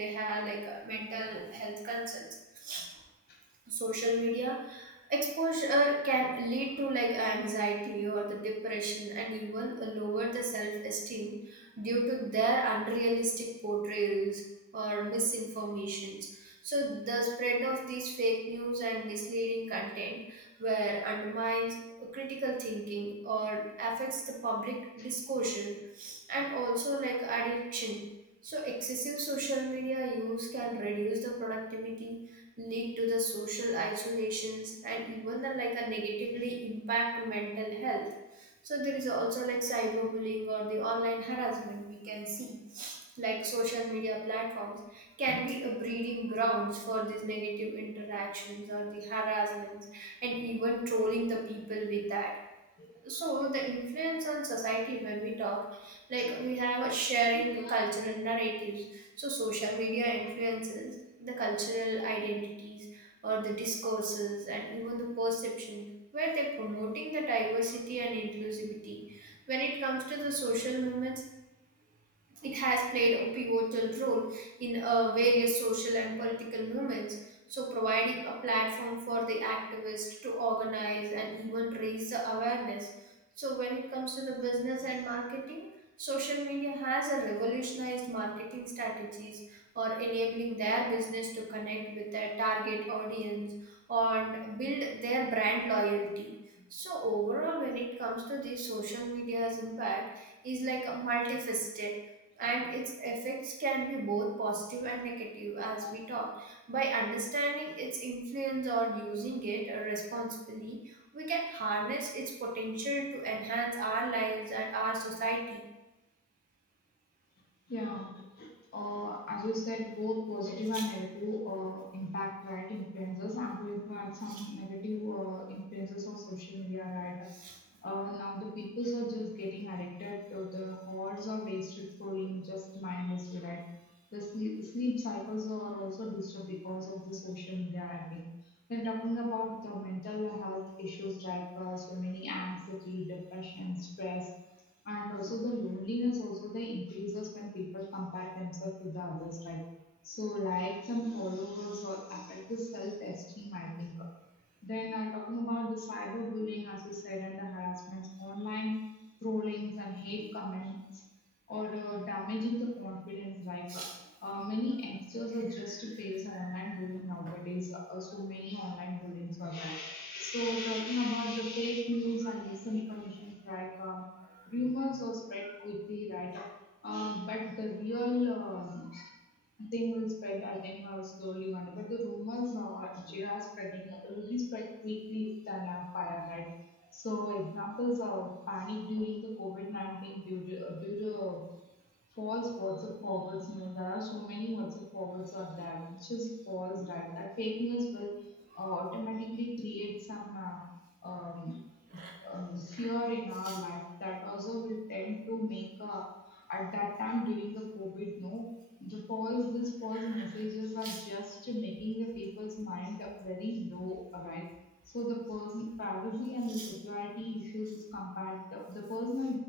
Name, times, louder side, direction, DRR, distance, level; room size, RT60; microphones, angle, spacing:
voice 1, 0.0-2.3 2.6-2.9 3.7-14.4 14.7-28.0 28.4-38.1 38.4-52.4 53.0-65.9 66.1-71.2 72.4-77.2 77.5-82.9 83.4-85.7 86.0-96.3 96.7-102.0 102.4-115.6 120.7-120.8 127.4-127.5 163.7-163.9 167.3-167.4 198.6-198.7 201.9-202.1 209.9-210.0 210.8-211.0 216.6-216.7, right 2 dB, 40° right, 1 dB, 0.5 m, -33 dB
voice 2, 57.3-57.8 105.8-106.1 117.7-118.1 118.4-127.2 127.8-133.6 134.1-138.3 138.7-144.3 144.8-149.6 150.0-154.0 154.6-158.7 159.2-160.8 161.5-163.8 164.2-174.0 174.5-176.5 176.8-179.1 179.7-186.5 186.9-191.4 192.1-198.1 198.5-200.6 201.0-201.6 201.9-206.0 206.3-208.5 208.8-214.4 214.9-219.4, left 1 dB, 50° left, 0 dB, 0.6 m, -37 dB
2.8 x 2.3 x 3.4 m, 0.98 s
head